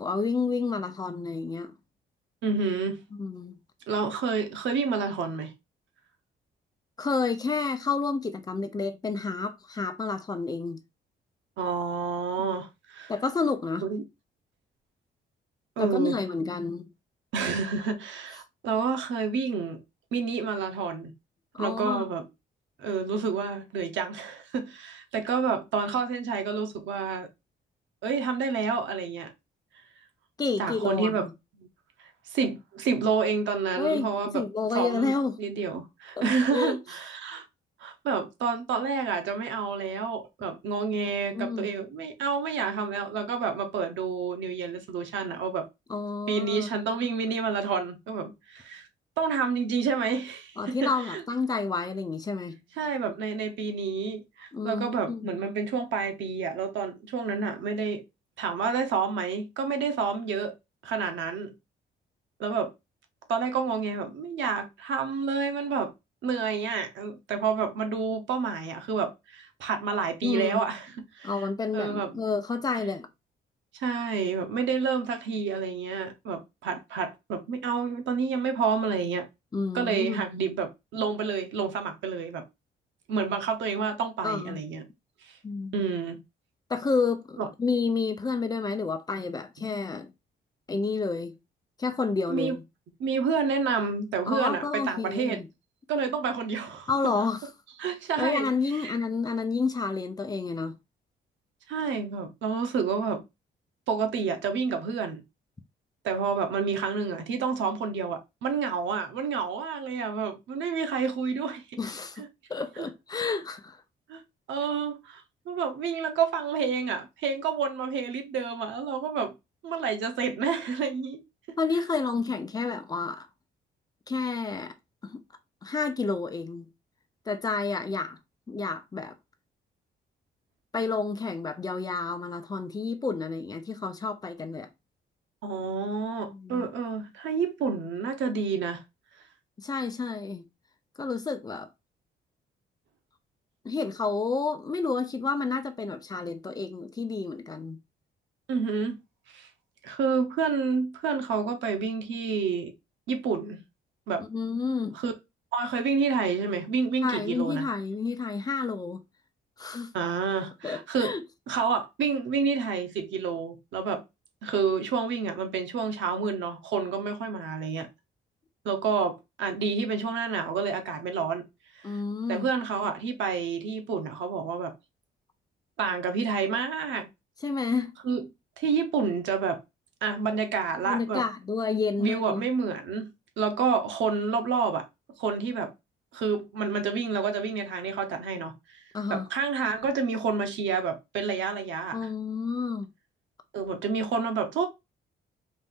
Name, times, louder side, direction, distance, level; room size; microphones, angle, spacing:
voice 1, 0.0-1.7 3.2-3.6 7.0-10.8 12.4-12.5 13.1-13.8 15.8-16.9 21.5-22.1 30.4-31.3 33.8-34.1 34.3-35.4 36.2-36.8 41.0-41.7 45.9-46.7 50.6-52.5 54.5-55.3 70.2-70.7 71.2-73.1 79.5-80.2 84.2-84.6 85.4-85.8 86.7-90.1 90.7-91.3 91.8-92.6 94.3-95.5 96.9-97.4 98.2-100.7 111.8-112.2 112.5-113.8 121.6-123.3 124.1-124.7 125.0-125.2 125.6-126.7 127.3-128.2 128.5-129.1 130.7-134.7 136.3-136.7 139.6-140.4 141.0-141.7 143.6-147.8 154.3-154.9 157.0-159.0 159.6-159.9 160.6-161.2 171.8-172.5 177.4-177.9 180.8-182.5 188.9-189.2 191.9-192.9, left 4 dB, 20° left, 0.7 m, -30 dB
voice 2, 2.4-3.0 3.9-5.5 11.6-13.1 13.8-14.0 15.8-16.2 17.3-19.8 20.1-21.1 21.6-22.2 22.8-27.3 28.0-29.3 30.6-31.3 31.6-31.7 32.3-34.5 34.7-35.1 35.4-37.4 37.8-45.7 46.3-48.9 49.2-51.2 52.8-58.0 58.4-60.5 60.8-61.5 62.4-62.7 63.3-65.9 66.2-71.5 71.7-72.1 73.8-79.3 79.7-82.4 83.1-84.9 85.2-85.3 85.7-86.2 87.4-87.5 92.3-92.6 93.0-95.4 95.9-96.9 97.8-98.9 101.7-103.2 103.9-105.2 106.0-111.6 112.2-112.3 112.8-112.9 114.1-114.2 114.5-119.3 119.6-121.6 135.4-138.8 148.5-149.0 149.3-149.5 149.8-152.7 153.1-153.6 154.1-154.2 154.9-155.1 155.5-157.7 159.9-161.2 161.5-164.0 164.4-167.9 168.6-171.5 171.8-172.0 172.3-174.7 175.8-177.1 178.0-178.3 178.6-179.6 180.0-181.2 182.0-183.1 183.4-184.8 185.2-185.7 186.1-188.8 189.1-192.1 193.5-194.7, right 5 dB, 90° right, 1.0 m, -29 dB
4.1 x 2.6 x 3.6 m
cardioid pair, 130°, 19 cm